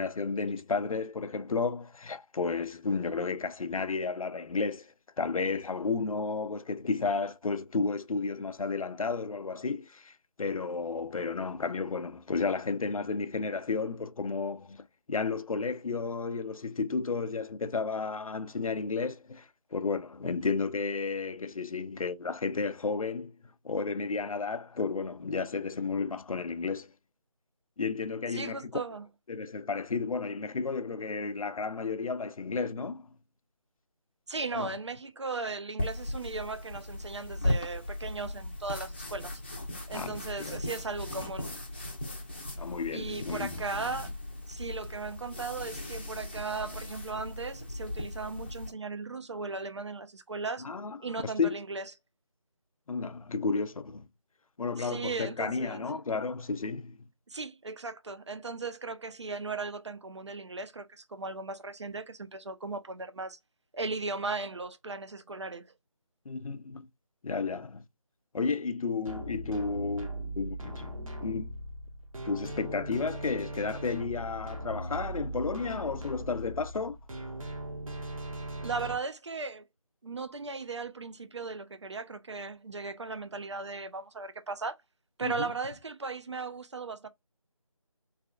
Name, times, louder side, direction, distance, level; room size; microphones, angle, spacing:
voice 1, 0.0-23.3 23.6-26.9 27.8-28.7 29.3-33.1 34.5-34.7 39.9-40.1 40.4-40.6 42.6-43.6 50.6-51.5 52.9-54.1 54.6-57.0 66.3-66.9 67.2-67.8 68.3-70.1 70.4-70.9 71.2-71.5 72.2-77.0 85.2-85.5, left 4 dB, 75° left, 0.5 m, -32 dB
voice 2, 28.3-29.0 34.3-39.4 39.9-41.5 42.9-44.1 44.5-50.7 51.0-51.9 54.8-55.8 57.3-63.4 63.7-65.7 78.6-79.6 80.0-84.8 85.2-87.1, right 4 dB, 55° right, 0.6 m, -37 dB
sound 1, 35.8-48.7, left 1 dB, 20° left, 0.6 m, -37 dB
sound 2, 69.1-78.9, right 1 dB, 70° right, 1.3 m, -39 dB
3.4 x 3.2 x 2.3 m
figure-of-eight pair, 165°, 18 cm